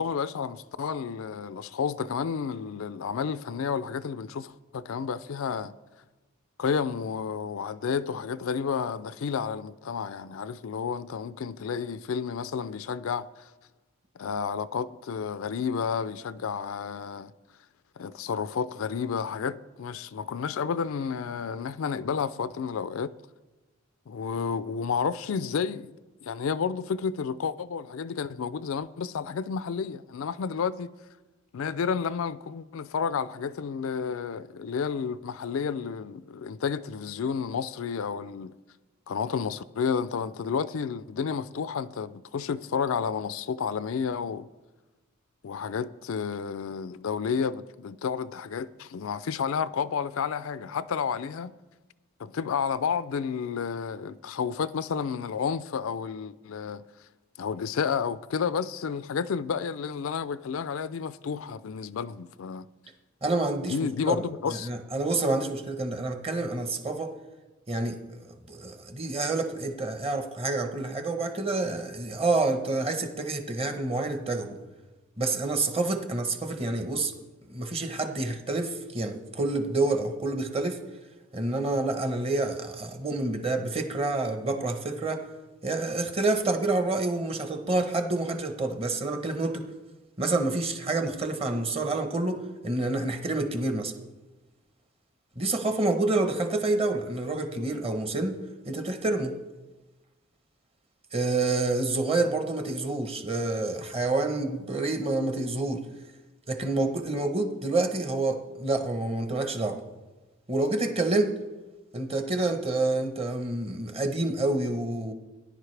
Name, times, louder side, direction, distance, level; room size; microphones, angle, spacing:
voice 1, 0.0-5.7 6.6-13.4 14.2-17.3 18.0-23.1 24.1-25.9 26.2-30.9 31.5-38.5 39.1-44.5 45.4-51.5 52.2-56.8 57.4-62.7 63.6-64.7, left 6 dB, 70° left, 0.4 m, -31 dB
voice 2, 63.2-64.2 64.6-67.1 67.7-68.0 68.3-74.6 75.2-77.2 77.5-80.8 81.3-85.2 85.6-89.7 90.2-93.9 95.4-98.4 98.7-99.4 101.1-105.8 106.5-109.8 110.5-111.3 111.9-115.1, right 2 dB, 25° right, 1.0 m, -28 dB
18.0 x 10.5 x 3.3 m
head